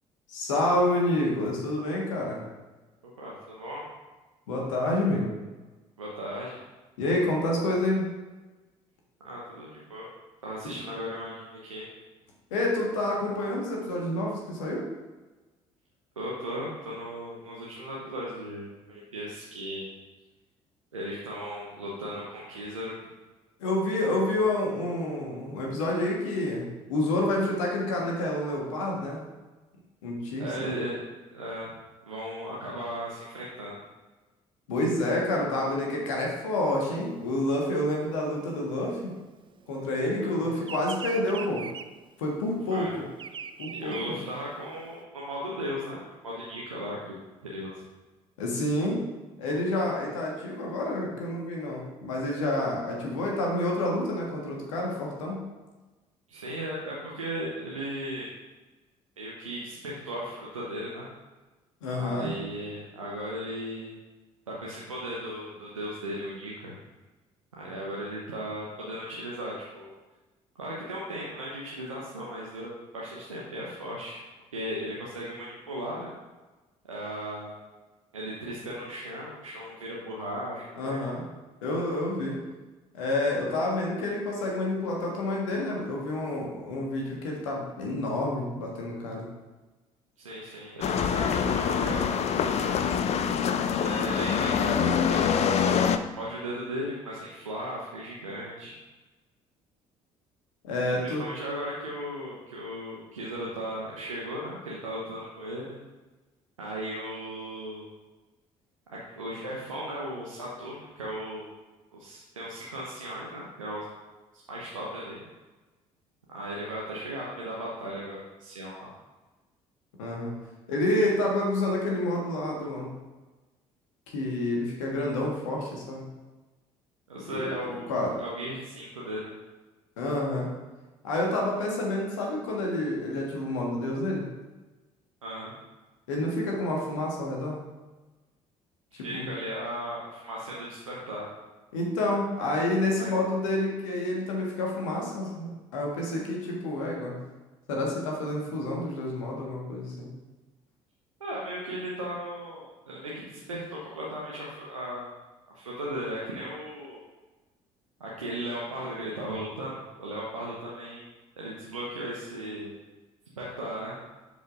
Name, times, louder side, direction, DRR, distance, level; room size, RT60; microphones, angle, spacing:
voice 1, 0.3-2.5 4.5-5.3 7.0-8.0 10.6-10.7 12.5-14.8 23.6-29.3 30.0-30.8 34.7-39.1 39.7-41.6 42.2-42.9 43.6-44.2 48.4-49.0 49.4-55.4 61.8-62.4 80.7-81.2 81.6-82.4 82.9-89.3 100.6-101.3 120.0-120.3 120.7-122.9 124.1-126.1 127.3-128.2 130.0-130.5 131.0-134.3 136.1-137.6 139.1-139.3 141.7-147.2 147.7-150.1, left 1 dB, 75° left, -1 dB, 1.5 m, -28 dB
voice 2, 3.2-3.9 6.0-6.6 9.2-10.1 10.4-11.9 16.2-19.9 20.9-23.0 30.4-31.7 32.0-33.8 40.2-40.7 42.7-42.9 43.7-47.1 47.4-47.8 56.3-58.3 59.2-61.1 61.9-64.0 64.5-66.7 67.6-70.0 70.6-74.2 74.5-76.1 76.8-77.6 78.1-81.2 90.2-92.8 93.8-98.8 100.8-105.8 106.6-107.9 108.9-111.5 111.9-113.9 114.5-115.3 116.3-118.9 127.1-129.3 135.2-135.5 138.9-141.3 143.0-143.1 151.2-155.1 155.5-157.0 158.0-161.1 161.4-162.7 163.4-163.9, equal, 85° right, -5 dB, 1.0 m, -36 dB
Bird vocalization bird call bird song, 37.0-39.9 40.2-44.9, right 7 dB, 30° right, 0.5 m, -41 dB
sound 1, 90.8-96.0, left 7 dB, 40° left, 0.5 m, -25 dB
13.0 x 5.2 x 2.5 m, 1.2 s
figure-of-eight pair, 50°, 17 cm